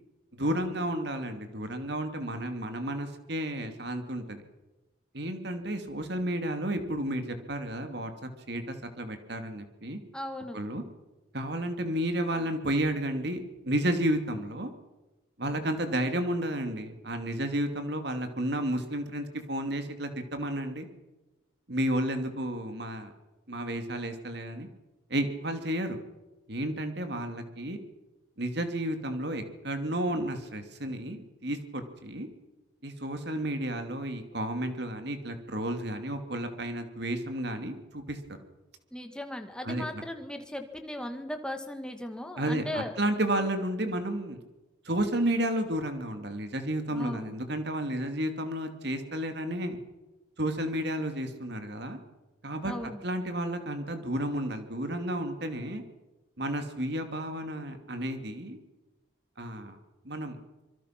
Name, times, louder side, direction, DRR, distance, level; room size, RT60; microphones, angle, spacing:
voice 1, 0.4-4.4 5.1-10.0 10.5-10.8 11.3-14.7 15.4-20.9 21.7-23.1 23.5-24.7 25.1-26.0 26.5-27.8 28.4-32.3 32.8-38.4 39.6-39.8 42.4-44.4 44.8-49.8 50.4-52.0 52.4-52.7 53.0-55.8 56.4-58.6 59.4-59.8 60.0-60.4, right 1 dB, 55° right, 7 dB, 2.6 m, -32 dB
voice 2, 10.1-10.6 38.9-42.9 46.9-47.3 52.6-53.0, left 1 dB, 5° left, 5 dB, 1.9 m, -37 dB
25.5 x 23.5 x 6.0 m, 1.1 s
head